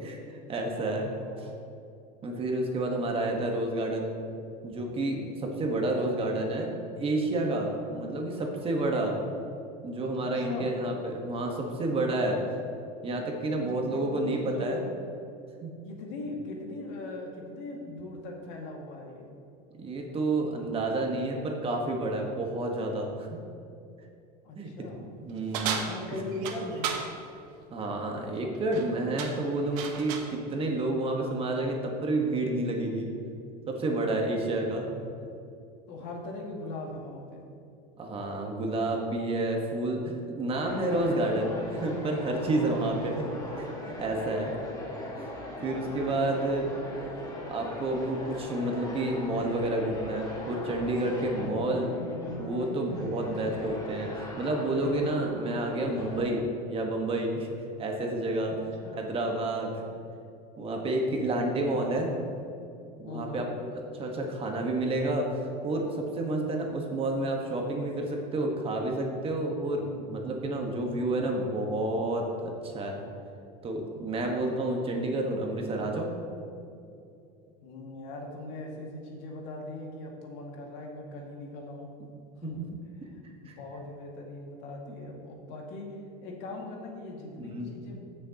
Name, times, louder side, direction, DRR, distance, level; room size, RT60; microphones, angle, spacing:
voice 1, 0.0-1.1 1.4-1.5 2.2-4.1 4.6-9.1 9.8-12.4 13.0-14.8 15.6-15.7 19.7-23.4 24.5-24.7 25.0-25.8 27.7-33.1 33.7-34.9 38.0-43.3 43.6-44.5 45.2-45.3 45.6-46.7 47.4-51.9 52.4-57.5 57.8-58.5 59.0-59.8 60.6-62.1 63.0-63.7 64.0-73.0 73.6-76.1 82.5-82.6 83.4-83.6 84.9-85.0 87.4-87.7, right 2 dB, 25° right, 1 dB, 1.2 m, -30 dB
voice 2, 1.1-1.5 7.9-8.0 10.2-10.8 13.6-14.7 15.8-19.3 24.4-25.1 25.8-27.0 33.9-34.2 35.9-37.4 45.7-45.9 46.2-47.0 51.3-51.7 58.5-59.2 63.1-63.4 66.2-66.4 74.1-74.6 75.0-75.1 77.6-81.9 82.4-82.6 83.1-88.0, left 2 dB, 60° left, -1 dB, 1.9 m, -41 dB
sound 1, 25.5-27.1 28.5-28.9 29.2-30.3, right 7 dB, 75° right, 1.1 m, -34 dB
sound 2, 40.6-56.3, left 1 dB, 15° left, 1.6 m, -39 dB
15.5 x 6.6 x 2.8 m, 2.6 s
supercardioid pair, 135°, 20 cm